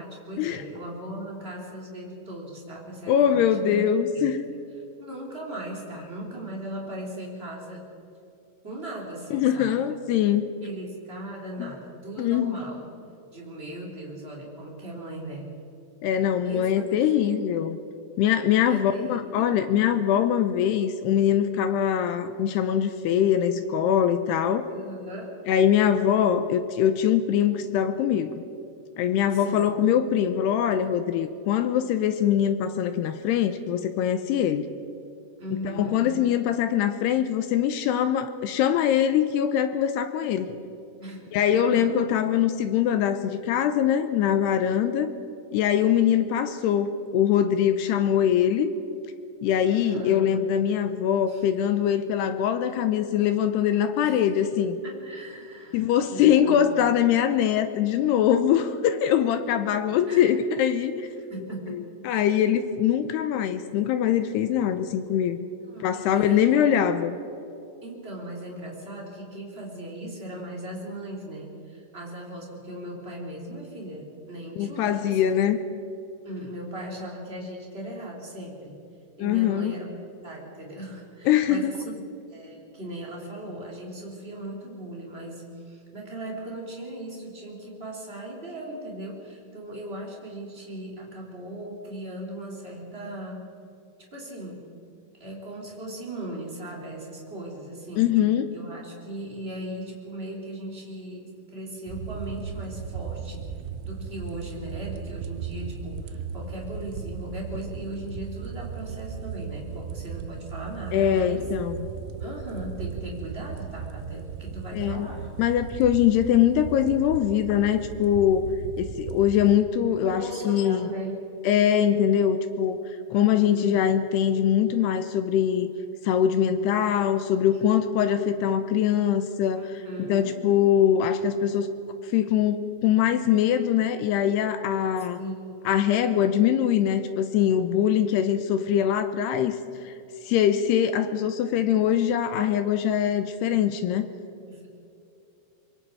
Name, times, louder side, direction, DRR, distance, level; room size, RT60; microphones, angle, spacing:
voice 1, 0.0-4.3 5.0-7.9 8.6-9.8 10.5-12.8 13.3-15.5 16.4-17.5 18.7-19.6 24.7-25.4 29.3-29.7 35.4-36.1 41.0-42.0 49.6-50.3 51.3-51.4 54.0-54.2 54.8-56.6 60.1-60.3 61.2-62.2 65.7-66.5 67.8-75.2 76.2-78.8 79.2-79.9 80.2-82.0 82.3-93.5 94.1-94.7 95.2-98.1 98.5-103.5 103.9-111.5 112.2-115.3 120.0-121.2 123.1-123.7 129.5-130.4 135.1-135.5 144.5-144.7, right 1 dB, 15° right, -2 dB, 3.3 m, -38 dB
voice 2, 3.1-4.4 9.3-10.5 11.6-11.7 12.2-12.6 16.0-17.8 18.2-24.7 25.5-28.4 29.0-34.7 35.8-40.6 41.3-45.1 45.5-48.7 49.4-54.8 55.7-61.1 61.7-65.4 65.8-67.2 74.6-75.6 79.2-79.7 81.3-81.7 98.0-98.5 110.9-111.9 114.7-115.1 115.4-120.9 121.5-122.8 123.1-125.7 126.0-129.6 130.1-131.7 132.1-135.2 135.7-139.6 139.8-139.9 140.2-144.1, left 9 dB, 75° left, 10 dB, 2.5 m, -23 dB
sound 1, 101.9-119.6, right 6 dB, 80° right, 3.4 m, -36 dB
25.0 x 23.5 x 4.9 m, 2.7 s
omnidirectional pair, 5.4 m